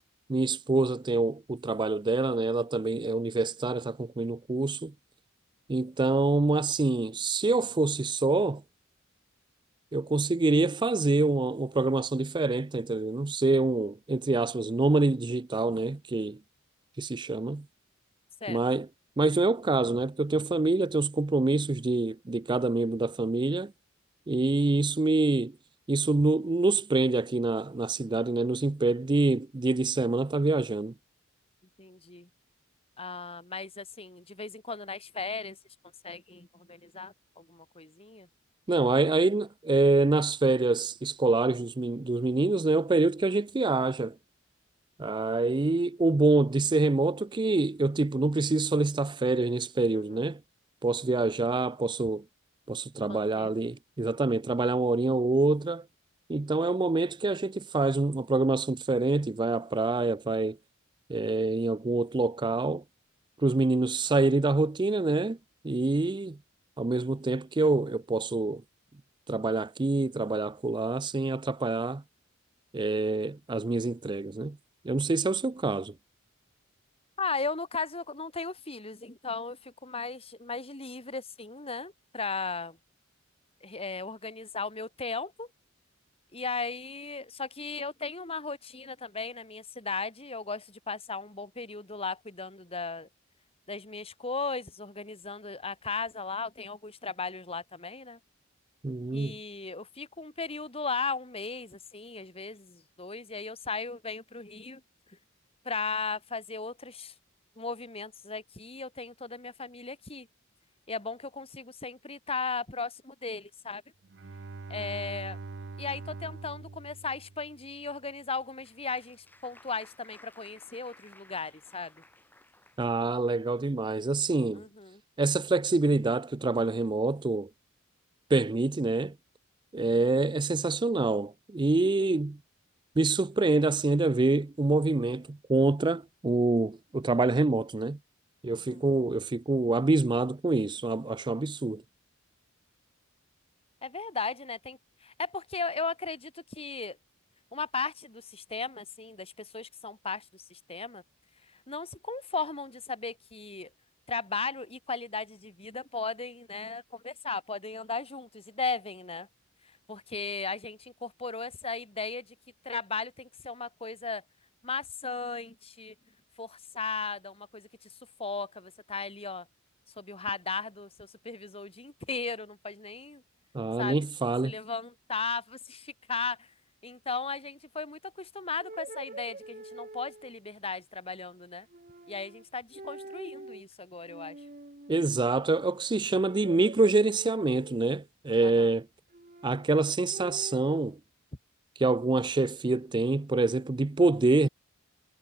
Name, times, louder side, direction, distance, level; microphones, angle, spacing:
voice 1, 0.3-4.9 5.7-8.6 9.9-16.4 17.0-17.6 18.5-18.9 19.2-23.7 24.3-25.5 25.9-30.9 38.7-44.1 45.0-50.4 50.8-52.2 52.7-55.8 56.3-60.6 61.1-62.8 63.4-65.4 65.6-66.4 66.8-68.6 69.3-72.0 72.7-74.6 74.8-75.9 98.8-99.4 122.8-124.6 125.2-127.5 128.3-129.1 129.7-132.4 133.0-138.0 138.4-141.8 173.5-174.5 184.9-188.9 189.4-191.0 191.8-194.5, right 3 dB, 20° right, 0.4 m, -26 dB
voice 2, 31.8-32.3 33.0-35.6 36.0-38.3 50.0-50.2 53.1-53.5 77.2-82.8 83.6-85.5 86.3-93.1 93.7-98.2 99.1-104.8 105.6-107.1 107.6-110.3 110.9-113.8 114.7-115.4 115.8-121.9 124.5-125.0 129.8-130.0 132.0-132.2 138.5-138.8 143.8-147.0 147.5-151.0 151.7-153.7 154.1-159.3 159.9-162.3 162.6-164.2 164.6-165.9 166.4-167.9 168.2-169.5 170.0-173.2 173.8-174.0 174.4-176.5 176.8-181.7 182.1-184.4 188.4-188.7, left 4 dB, 30° left, 2.8 m, -36 dB
Bowed string instrument, 114.0-117.8, right 3 dB, 60° right, 0.7 m, -43 dB
Applause, 118.2-123.1, left 2 dB, 10° left, 4.2 m, -58 dB
sound 1, 178.6-180.4 181.7-182.4 182.7-183.7 184.0-185.2 186.2-188.0 189.1-190.8, right 2 dB, 40° right, 1.9 m, -45 dB
head